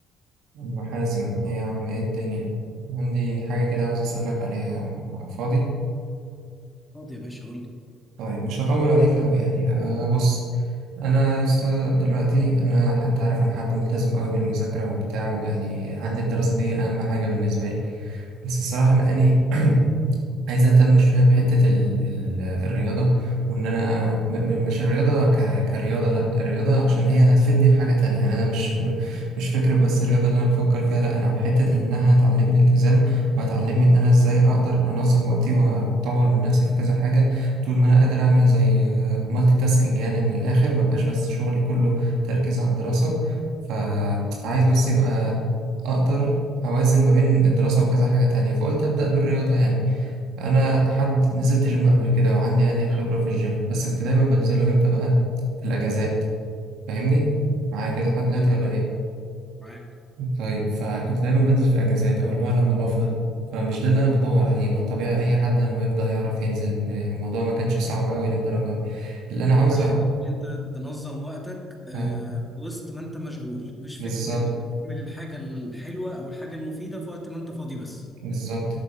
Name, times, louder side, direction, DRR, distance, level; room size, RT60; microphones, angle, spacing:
voice 1, 0.5-2.5 2.9-5.6 8.2-10.4 11.0-19.8 20.5-43.4 43.7-45.4 45.8-46.3 46.6-55.2 55.6-56.1 56.9-58.8 60.2-63.1 63.5-70.0 71.9-72.1 74.0-74.4 78.2-78.8, right 1 dB, 60° right, -2 dB, 2.5 m, -21 dB
voice 2, 6.9-7.7 58.3-58.8 59.6-59.8 69.4-71.6 71.9-74.5 74.8-78.0, left 1 dB, 5° left, -1 dB, 2.6 m, -35 dB
12.5 x 11.5 x 3.7 m, 2.3 s
figure-of-eight pair, 45°, 0 cm